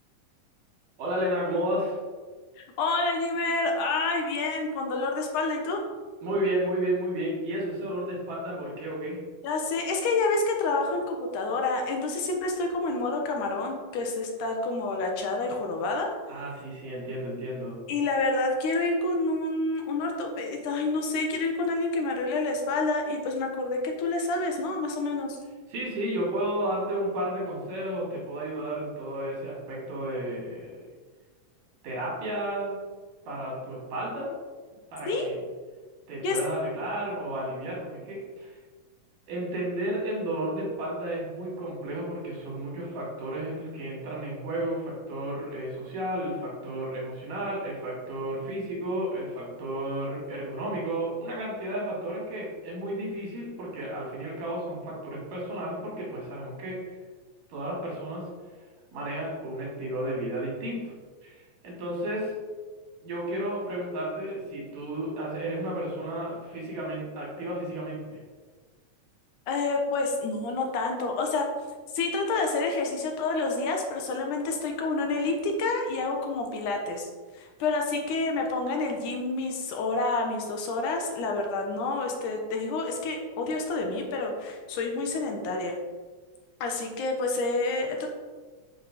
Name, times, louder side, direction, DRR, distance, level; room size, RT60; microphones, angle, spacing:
voice 1, 1.0-2.0 6.2-9.2 16.3-17.8 25.7-30.8 31.8-32.8 33.3-34.3 34.9-35.4 36.1-38.5 39.3-56.8 57.5-58.3 58.9-60.9 61.2-62.3 63.0-68.2, right 1 dB, 80° right, -4 dB, 4.2 m, -32 dB
voice 2, 2.6-5.8 9.4-16.1 17.9-25.4 35.1-35.3 36.2-36.4 69.5-71.5 71.9-77.1 77.4-85.8 86.6-88.1, left 3 dB, 75° left, 2 dB, 2.5 m, -28 dB
9.8 x 4.8 x 5.0 m, 1.4 s
omnidirectional pair, 3.7 m